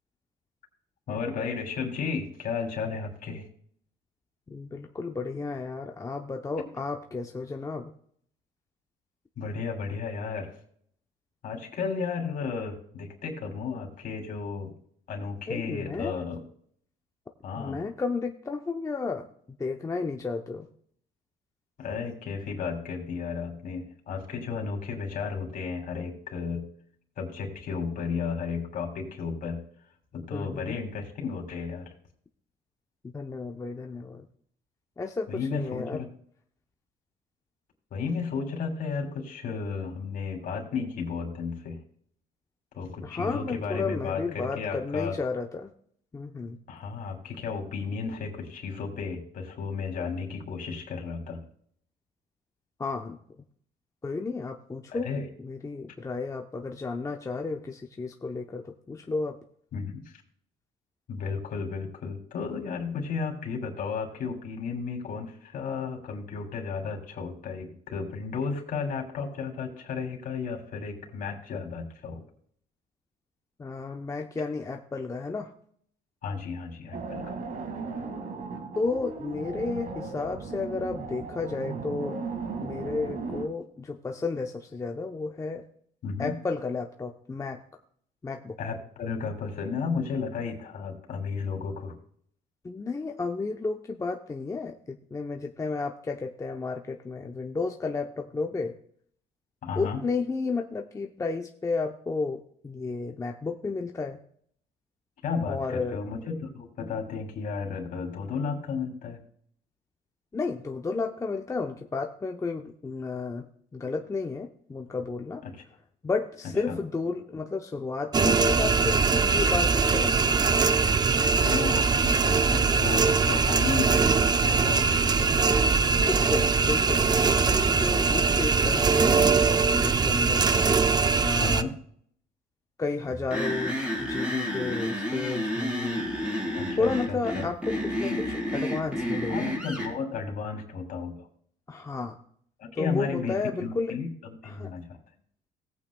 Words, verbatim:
और भाई ऋषभ जी, क्या हाल चाल है आपके? बिल्कुल बढ़िया है यार। आप बताओ, आप कैसे हो जनाब? बढ़िया बढ़िया यार। आजकल यार अ, दिखते कम हो आपके जो अनोखे। भाई मैं आ, हाँ। मैं कम दिखता हूँ या देखना ही नहीं चाहते हो? अरे कैसी बात कर दी यार आपने। आपके जो अनोखे विचार होते हैं हर एक सब्जेक्ट के ऊपर या हर एक टॉपिक के ऊपर, वो हम्म तो हम्म। बड़े इंटरेस्टिंग होते हैं यार। धन्यवाद भाई, धन्यवाद। ऐसा वही कुछ मैं नहीं है सोच यार। रहा वही मैं सोच रहा था यार, कुछ अ, हमने बात नहीं की बहुत दिन से। तो कुछ हाँ, चीज़ों मैं के बारे थोड़ा में मैं भी बात करके बात करना आपका। ही चाह रहा था। हम्म हम्म। हाँ, आपके क्या ओपिनियंस है कुछ चीज़ों पे, बस वो मैं जानने की कोशिश कर रहा था। हाँ, कोई नहीं, आप पूछो। अरे। मेरी राय, आप अगर जानना चाह रहे हो किसी चीज़ को लेकर तो पूछ लो आप। हम्म, बिल्कुल बिल्कुल। तो यार मुझे आप ये बताओ, आपके ओपिनियन में कौन सा कंप्यूटर ज़्यादा अच्छा होता है? एक विंडोज़ का लैपटॉप ज़्यादा अच्छा रहेगा या फिर एक मैक ज़्यादा अच्छा होगा? मैक यानी एप्पल का है ना? हाँ जी, हाँ जी, एप्पल का। तो मेरे हिसाब से अगर आप देखा जाए तो मेरे को जो पसंद है सबसे ज़्यादा वो है हम्म। एप्पल का लैपटॉप, मैक मैकबुक। एप्पल का पसंद है, हाँ, मुझे लगा ही था अमीर लोगों को। नहीं, अमीर लोग की बात नहीं है। इतने में जितने में आप क्या कहते हैं, मार्केट में विंडोज़ का लैपटॉप लोगे हाँ हाँ। उतने ही मतलब कि प्राइस पे आपको ये मैकबुक भी मिलता है। क्या बात कर रहे और हो? मुझे तो लोग बताते हैं कि यार दो दो लाख का मिलता है। नहीं, दो दो लाख का मिलता है, उनकी बात में कोई अ, गलत नहीं है उनका बोलना। अच्छा। बट अच्छा। सिर्फ दो, मतलब शुरुआत में दो लाख से ऊपर ये बात नहीं चलेगी। बिल्कुल बिल्कुल, स्पेशली जो नीचे स्तर के लैपटॉप हैं जिनके अंदर हाँ हाँ। कई हजारों जीबी के स्टोरेज होंगी, अच्छा थोड़ा अच्छा मतलब अच्छा। आपको कुछ ना कुछ एडवांस हाँ, मिलेगा। मतलब बहुत एडवांस्ड होता होगा। हाँ, ताकि तो वो हमारे होता है बेसिक यूज बिल्कुल। के लिए कम दिन हाँ, में आ जाता है।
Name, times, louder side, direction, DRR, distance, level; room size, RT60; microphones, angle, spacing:
voice 1, 1.1-3.5 9.4-10.5 11.4-14.7 15.1-16.4 17.4-17.8 21.8-26.7 27.2-29.6 30.1-31.9 35.3-36.1 37.9-41.8 42.7-45.2 46.7-51.4 54.9-55.2 59.7-60.1 61.1-72.2 76.2-77.4 86.0-86.3 88.6-92.0 99.6-100.0 105.2-109.2 115.4-115.6 116.7-116.8 121.4-125.3 131.4-131.7 136.6-137.5 139.3-141.3 142.6-143.4 143.6-144.1 144.4-145.0, left 5 dB, 55° left, 1 dB, 2.9 m, -33 dB
voice 2, 4.5-7.9 15.5-16.1 17.6-20.7 30.3-30.8 33.0-34.3 35.0-36.1 43.0-45.7 46.1-46.6 52.8-53.4 54.0-55.1 55.4-59.4 73.6-75.5 78.7-82.2 82.6-85.6 86.2-87.6 88.2-88.6 92.6-98.7 99.8-104.2 105.5-106.0 110.3-113.5 113.7-115.4 116.0-120.3 121.4-121.8 122.7-122.8 125.9-130.5 131.2-131.7 132.8-136.1 136.8-139.5 141.7-142.2 142.7-143.9 144.4-144.7, left 4 dB, 20° left, 4 dB, 0.7 m, -32 dB
sound 1, 76.9-83.5, right 4 dB, 55° right, 1.8 m, -36 dB
sound 2, 118.1-131.6, right 4 dB, 25° right, 0.5 m, -22 dB
sound 3, 133.3-139.9, left 1 dB, 5° right, 4.0 m, -30 dB
18.0 x 8.5 x 2.2 m, 0.63 s
cardioid pair, 110°, 17 cm